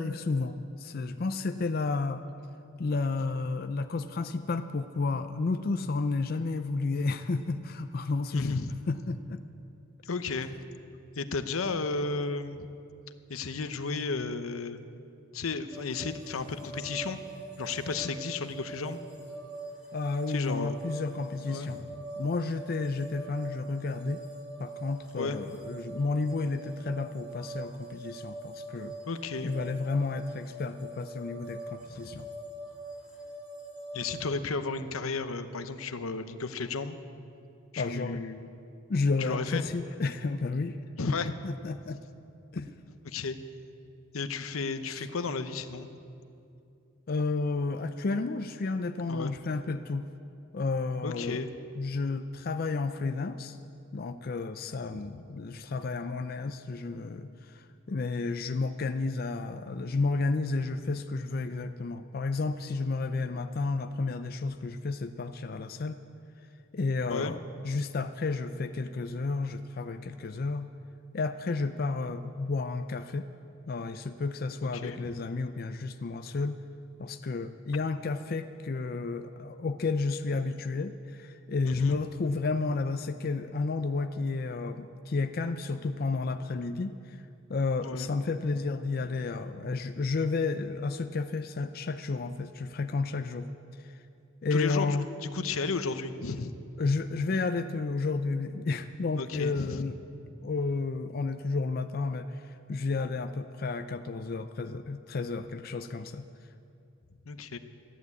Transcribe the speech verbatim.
arrive souvent. Je pense que c'était la, la, la cause principale pourquoi nous tous, on n'est jamais évolué dans ce jeu. Ok. Et t'as déjà euh, essayé de jouer, euh, tu sais, enfin, essayer de faire un peu de compétition? Genre, je sais pas si ça existe sur League of Legends. Ah oui, genre... il y a plusieurs compétitions. Ouais. Moi, j'étais, j'étais fan, je regardais. Par contre, ouais. euh, je, mon niveau, il était très bas pour passer en compétition parce que okay. il fallait vraiment être expert pour passer au niveau des compétitions. Et si tu aurais pu avoir une carrière, euh, par exemple, sur euh, League of Legends, ah, tu, je tu l'aurais fait? Bah oui. Ouais. Ok. Et tu fais, tu fais quoi dans la vie sinon? euh, Actuellement, je suis indépendant, ouais. je fais un peu de tout. Euh, ok. Je travaille en freelance. Donc euh, ça, je travaille à mon aise, je, mais je m'organise à, je m'organise et je fais ce que je veux exactement. Par exemple, si je me réveille le matin, la première des choses que je fais, c'est de partir à la salle. Et euh, ouais. juste après, je fais quelques heures, je travaille quelques heures. Et après, je pars euh, boire un café. Alors, il se peut que ça soit okay. avec les amis ou bien juste moi seul. Parce qu'il y a un café que, auquel je suis habitué. Et je me retrouve vraiment là-bas. C'est un endroit qui est, euh, qui est calme, surtout pendant l'après-midi. Euh, ouais. Ça me fait plaisir d'y aller. Euh, je, je vais à ce café chaque jour, en fait. Je le fréquente chaque jour. Et tous les euh, jours, du coup, tu y allais aujourd'hui? je, je vais y aller aujourd'hui. Donc, okay. euh, euh, on est toujours le matin, mais je vais y aller à peu près à quatorze heures, treize heures, quelque chose comme ça. Ok.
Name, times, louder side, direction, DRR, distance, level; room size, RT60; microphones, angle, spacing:
voice 1, 0.0-2.2 2.8-9.4 19.9-21.8 22.2-24.2 24.6-28.9 29.4-32.3 37.8-38.2 38.9-40.8 41.1-41.2 41.4-42.0 42.5-42.7 44.9-45.0 47.1-50.0 50.5-51.4 51.8-53.6 53.9-66.0 66.7-67.4 67.6-70.7 71.1-73.3 73.7-76.6 77.0-87.2 87.5-93.5 94.4-95.1 96.8-100.0 100.4-106.2, left 3 dB, 45° left, 8 dB, 0.4 m, -31 dB
voice 2, 8.3-8.7 10.0-10.6 11.1-12.7 13.3-14.8 15.3-17.2 17.6-19.0 20.3-20.9 21.5-22.0 25.2-25.4 29.1-29.5 31.9-32.2 33.9-37.0 37.7-38.5 39.2-39.6 41.0-41.3 43.1-43.4 44.1-45.9 49.1-49.3 51.0-51.5 54.9-55.2 67.1-67.3 74.7-75.0 81.7-82.0 87.8-88.1 94.5-96.5 99.2-99.8 107.2-107.6, left 4 dB, 90° left, 10 dB, 0.8 m, -34 dB
sound 1, 15.7-34.3, right 2 dB, 5° right, 2.8 m, -43 dB
14.0 x 11.0 x 8.4 m, 2.6 s
head